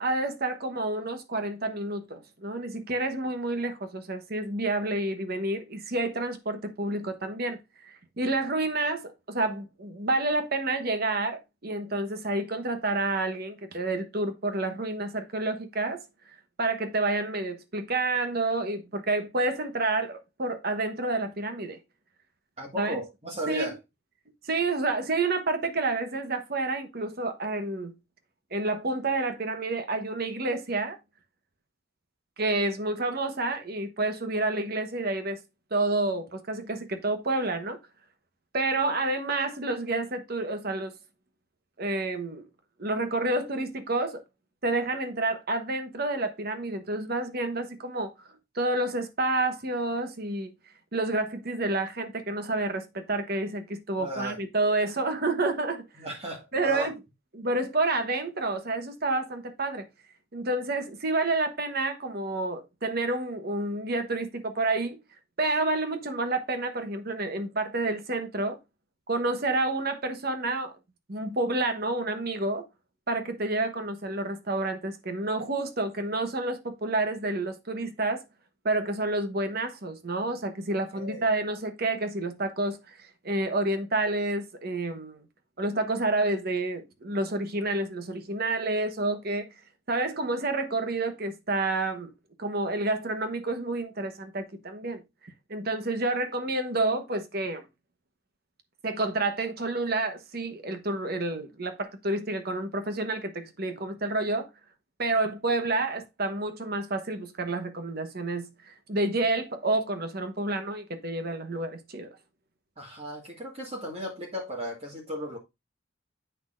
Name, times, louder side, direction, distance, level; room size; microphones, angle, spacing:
voice 1, 0.0-7.6 7.8-16.0 16.6-21.8 22.8-23.0 23.5-23.7 24.4-27.9 28.5-31.0 32.4-35.4 35.7-37.8 38.5-40.9 41.8-42.5 42.8-44.2 44.6-48.1 48.5-50.5 50.9-56.0 56.5-56.9 57.3-59.9 60.3-65.0 65.4-68.6 69.1-70.7 71.1-72.7 73.1-78.2 78.6-85.2 85.6-89.5 89.9-92.1 92.4-95.0 95.5-97.6 98.8-104.5 105.0-112.2, right 2 dB, 50° right, 1.1 m, -29 dB
voice 2, 22.6-23.8 54.0-54.4 56.0-56.9 80.9-81.3 112.8-115.4, equal, 30° right, 1.7 m, -35 dB
8.0 x 6.1 x 2.5 m
head